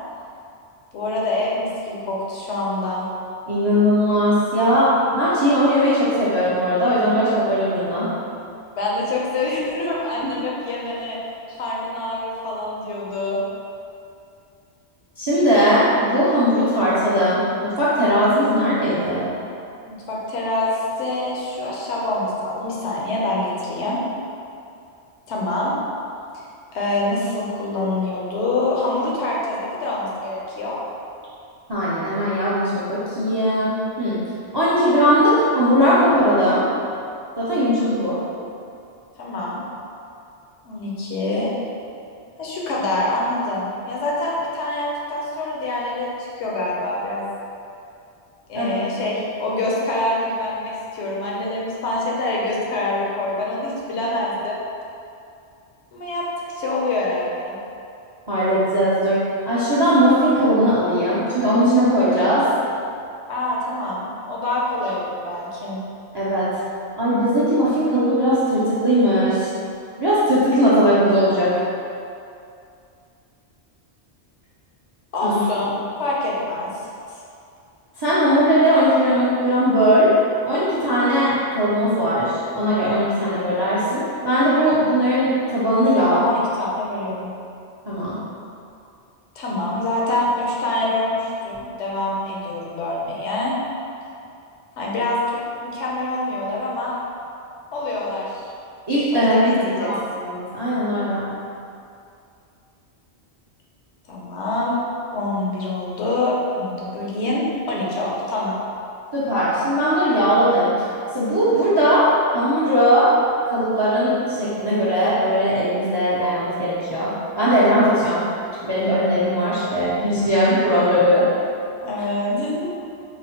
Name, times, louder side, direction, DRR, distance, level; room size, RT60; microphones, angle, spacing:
voice 1, 0.9-3.0 8.8-11.2 11.6-13.4 19.9-24.0 25.3-25.7 26.3-26.4 26.7-30.8 39.2-39.6 40.6-41.5 42.4-47.3 48.5-54.6 55.9-56.2 56.5-57.6 63.3-65.8 75.1-75.7 76.0-76.7 86.0-87.3 89.4-93.6 94.8-95.2 95.6-97.0 97.7-98.5 99.1-100.0 104.1-104.8 105.1-108.6 121.8-122.7, left 2 dB, 85° left, -4 dB, 1.0 m, -25 dB
voice 2, 3.5-8.1 10.3-10.4 15.2-19.2 31.7-34.1 34.5-36.6 37.4-38.2 48.5-48.7 58.3-62.4 66.1-66.5 67.0-69.5 70.0-71.5 75.2-75.4 78.0-80.2 80.5-86.2 87.9-88.2 98.9-99.6 99.9-101.3 109.1-110.7 111.1-113.1 113.4-118.2 118.6-121.3, equal, 40° right, -10 dB, 0.3 m, -19 dB
3.9 x 2.1 x 2.8 m, 2.5 s
omnidirectional pair, 1.1 m